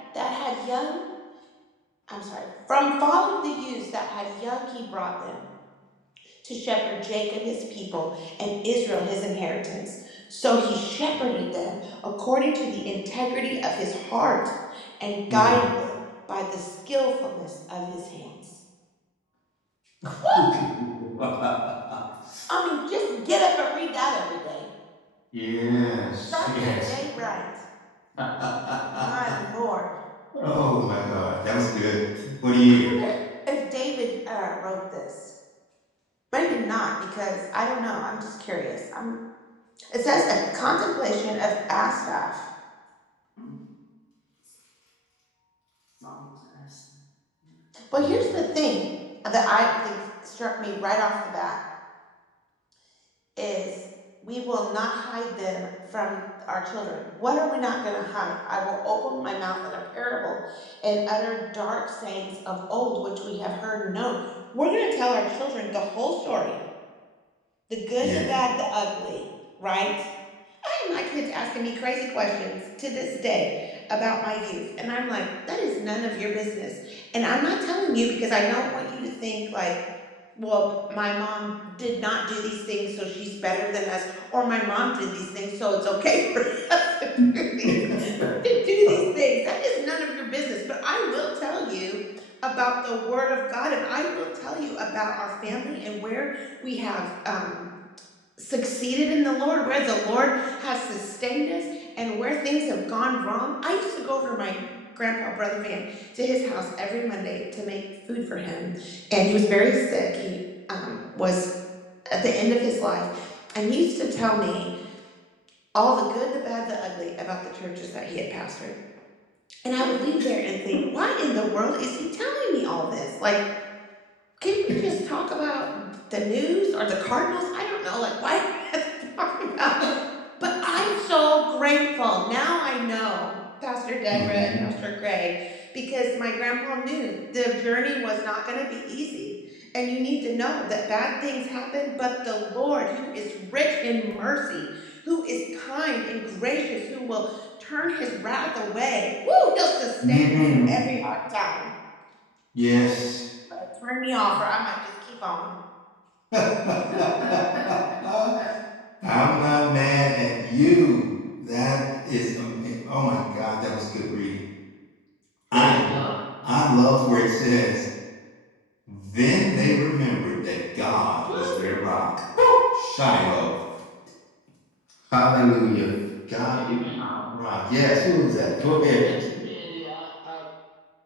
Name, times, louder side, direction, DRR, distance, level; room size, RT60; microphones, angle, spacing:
voice 1, 0.1-1.0 2.1-5.5 6.4-14.4 14.7-15.9 16.3-18.4 20.0-20.4 22.5-24.7 26.3-27.5 28.9-29.9 32.7-33.1 33.5-35.1 36.3-39.2 39.8-42.4 47.7-48.9 49.2-50.0 50.2-51.6 53.4-53.7 54.2-56.2 56.5-64.2 64.5-66.6 67.7-69.3 69.6-70.1 70.6-79.7 80.4-87.1 87.3-87.7 88.0-97.7 98.4-104.6 105.0-107.8 108.1-110.4 110.7-111.5 112.1-115.0 115.7-118.7 119.6-123.4 124.4-128.8 129.2-129.7 130.4-151.7 153.5-155.6, equal, ahead, -5 dB, 0.3 m, -26 dB
voice 2, 20.0-20.5 21.0-22.0 22.2-22.4 25.3-26.9 28.2-29.5 30.3-32.9 43.4-43.6 46.0-46.3 46.5-46.6 48.0-48.1 68.0-68.3 87.2-87.3 87.6-88.4 95.5-95.6 119.8-119.9 120.1-120.3 124.7-124.8 134.1-134.6 150.0-150.7 152.5-153.3 156.3-158.6 159.0-161.1 161.4-164.4 165.5-166.0 166.4-167.9 168.9-172.1 172.3-173.5 175.1-175.9 176.3-179.2, left 1 dB, 70° left, -7 dB, 0.5 m, -22 dB
voice 3, 165.5-166.2 171.3-171.8 176.4-177.1 179.0-179.1 179.4-180.4, right 1 dB, 80° right, -10 dB, 0.6 m, -32 dB
2.6 x 2.0 x 2.4 m, 1.4 s
head